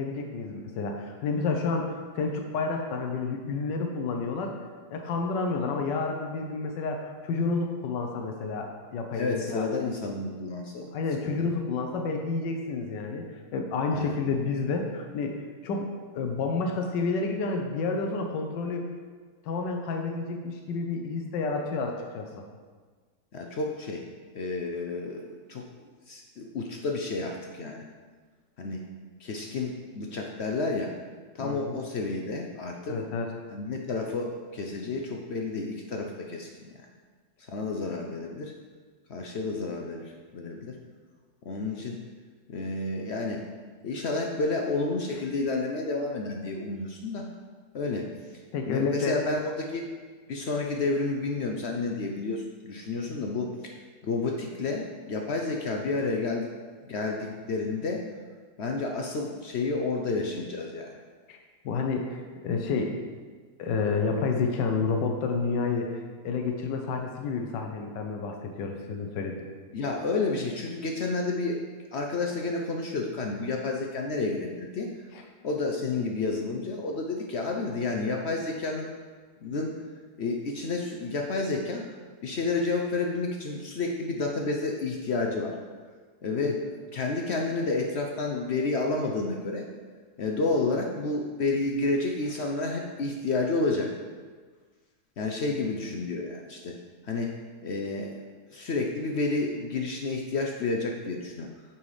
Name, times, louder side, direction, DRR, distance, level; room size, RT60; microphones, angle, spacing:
voice 1, 0.0-4.5 4.9-9.7 10.9-13.3 13.5-15.3 15.6-15.9 16.1-18.9 19.4-22.4 31.4-31.8 32.9-33.3 48.5-49.1 61.3-61.4 61.6-63.0 63.6-69.5 75.1-75.2, left 4 dB, 85° left, 3 dB, 1.4 m, -30 dB
voice 2, 9.1-10.9 11.2-11.3 13.9-14.2 23.3-24.1 24.3-25.7 26.1-27.9 28.6-28.8 29.2-30.9 31.3-33.0 33.5-36.9 37.5-38.5 39.1-40.8 41.5-42.0 42.5-43.4 43.8-47.3 47.7-48.1 48.6-49.9 50.3-53.7 54.0-56.5 56.8-58.1 58.6-61.0 69.7-71.6 71.9-74.9 75.4-78.9 79.4-79.8 80.2-81.9 82.2-85.6 86.2-89.7 90.2-94.0 95.2-96.8 97.0-97.3 97.6-98.2 98.5-101.5, left 3 dB, 65° left, 1 dB, 0.6 m, -30 dB
7.3 x 5.5 x 4.9 m, 1.5 s
omnidirectional pair, 1.9 m